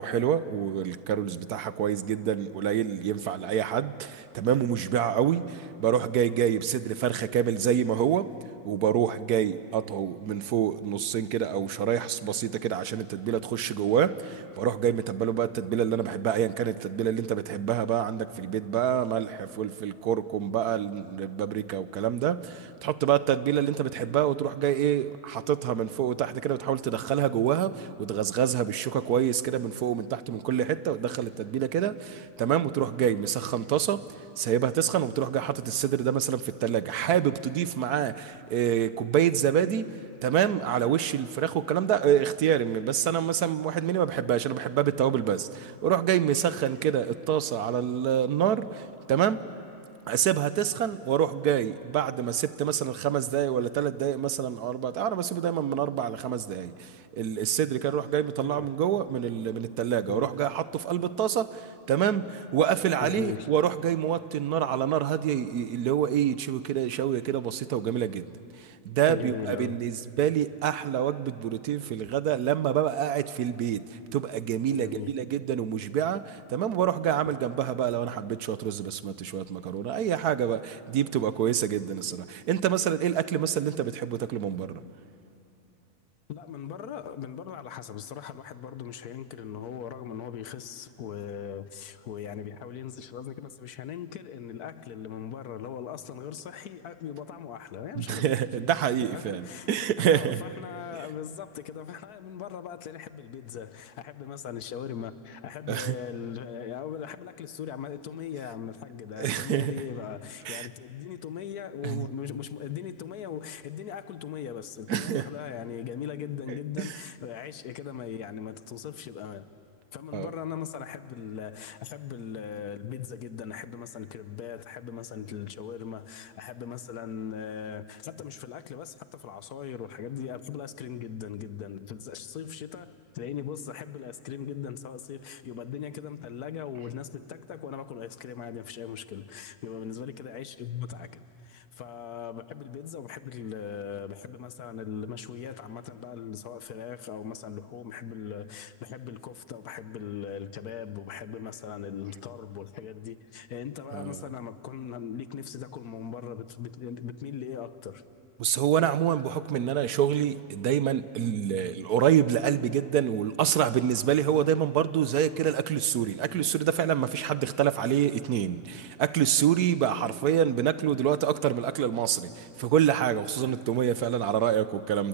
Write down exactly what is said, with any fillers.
حلوه والكارولز بتاعها كويس جدا، قليل ينفع لاي حد، تمام، ومشبعه قوي. بروح جاي جايب صدر فرخه كامل زي ما هو، وبروح جاي قطعه من فوق نصين كده او شرايح بسيطه كده عشان التتبيله تخش جواه. بروح جاي متبله بقى التتبيله اللي انا بحبها، ايا كانت التتبيله اللي انت بتحبها بقى عندك في البيت بقى، ملح، فلفل، كركم بقى، البابريكا والكلام ده. تحط بقى التتبيله اللي انت بتحبها وتروح جاي ايه حاططها من فوق وتحت كده، وتحاول تدخلها جواها وتغزغزها بالشوكه كويس كده من فوق ومن تحت من كل حته، وتدخل التتبيله كده تمام. وتروح جاي مسخن طاسه سايبها تسخن، وتروح جاي حاطط الصدر ده مثلا في التلاجة. حابب تضيف معاه آه كوبايه زبادي تمام على وش الفراخ والكلام ده آه اختياري، بس انا مثلا واحد مني ما بحبهاش، انا بحبها بالتوابل بس. وروح جاي مسخن كده الطاسه على النار تمام، اسيبها تسخن، واروح جاي بعد ما سبت مثلا خمس دقايق ولا ثلاث دقايق مثلا او اربع دقايق، انا بسيبه دايما من اربع لخمس دقايق الصدر كده، اروح جاي مطلعه من جوه من من الثلاجه، واروح جاي حاطه في قلب الطاسه تمام، وقافل عليه، واروح جاي موطي النار على نار هاديه اللي هو ايه يتشوي كده شويه كده بسيطه وجميله جدا. ده بيبقى بالنسبه لي احلى وجبه بروتين في الغداء لما ببقى قاعد في البيت، بتبقى جميله جميله جدا ومشبعه تمام. وبروح جاي عامل جنبها بقى لو انا حبيت شويه رز بسمتي، شويه مكرونه، اي حاجه بقى، دي بتبقى كويسه جدا الصراحه. انت مثلا ايه الاكل مثلا اللي انت بتحبه تاكله من بره؟ لا، من بره من بره على حسب الصراحه. الواحد برضو مش هينكر ان هو رغم ان هو بيخس و... ويعني بيحاول ينزل في وزنه كده، بس مش هننكر ان الاكل اللي من بره اللي هو اصلا غير صحي بيبقى طعمه احلى، يعني مش هننكر. ده حقيقي فعلا. اه فاحنا بالظبط كده، فاحنا من بره بقى تلاقيني احب البيتزا، احب مثلا الشاورما، احب ال... يعني احب الاكل السوري. عم التوميه يا عم الحاج، ده التومية ايه بقى؟ يعني اديني توميه ومش مش اديني التوميه واديني اكل توميه بس. التوميه ده يعني جميله جدا جدا، عشق كده ما يعني ما تتوصفش بامان. فمن اه بره انا مثلا احب ال احب ال- البيتزا جدا، احب مثلا الكريبات، احب مثلا الشاورما، احب مثلا آه، حتى مش في الاكل بس، حتى في العصاير والحاجات دي. بحب الايس كريم جدا جدا، في صيف شتاء تلاقيني بص احب الايس كريم جدا، سواء صيف يبقى الدنيا كده متلجه والناس بتتكتك وانا باكل ايس كريم عادي مفيش اي مشكله، يبقى بالنسبه لي كده عيش متعه كده. فبحب البيتزا، وبحب ال- بحب مثلا المشويات عامة بقى، سواء فراخ أو مثلا لحوم. بحب ال- بحب الكفتة، وبحب ال- الكباب، وبحب مثلا الطرب والحاجات دي. أنت بقى اه مثلا لما تكون ليك نفس تاكل من بره بت- بت- بتميل لإيه أكتر؟ بص، هو انا عموما بحكم ان انا شغلي دايما ال- القريب لقلبي جدا والاسرع بالنسبه لي هو دايما برضو زي كده الاكل السوري. الاكل السوري ده فعلا ما فيش حد اختلف عليه اتنين. اكل السوري بقى حرفيا بناكله دلوقتي اكتر من الاكل المصري في كل حاجه، وخصوصا التوميه فعلا على رايك والكلام ده.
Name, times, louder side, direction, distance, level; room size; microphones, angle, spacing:
voice 1, 0.0-8.3 8.6-34.1 34.4-39.9 40.2-49.4 50.1-68.3 68.6-73.8 74.1-84.8 98.0-100.4 105.7-106.0 109.2-109.7 110.5-110.7 111.8-112.1 114.9-115.3 116.5-116.9 120.1-120.3 153.9-154.2 158.4-175.1, right 10 dB, 80° right, 1.3 m, -27 dB
voice 2, 63.0-63.5 69.1-69.8 74.7-75.1 77.3-77.4 86.3-98.4 99.0-99.7 100.0-119.5 119.9-158.0, left 8 dB, 75° left, 1.4 m, -39 dB
29.5 x 21.5 x 8.6 m
omnidirectional pair, 1.6 m